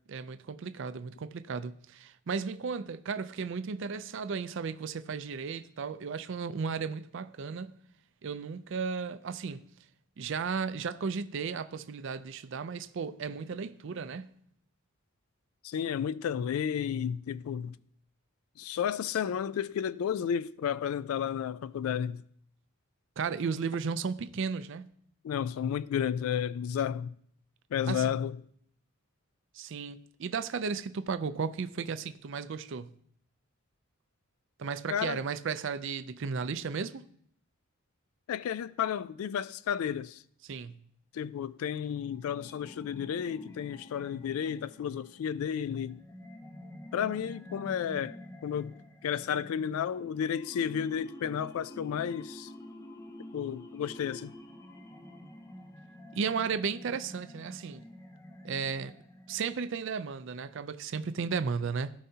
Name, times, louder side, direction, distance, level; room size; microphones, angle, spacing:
voice 1, 0.1-7.7 8.2-9.6 10.2-14.3 23.2-24.9 27.9-28.1 29.5-32.9 34.6-37.0 40.4-40.8 56.1-57.8 58.4-58.9 59.3-61.9, right 5 dB, 60° right, 0.4 m, -34 dB
voice 2, 15.6-17.8 18.6-22.2 25.2-27.1 27.7-28.4 34.9-35.2 38.3-40.2 41.1-46.0 46.9-52.5 53.3-54.3, left 8 dB, 85° left, 0.3 m, -32 dB
sound 1, 41.9-59.9, left 1 dB, 15° left, 0.4 m, -49 dB
16.0 x 5.6 x 2.8 m
head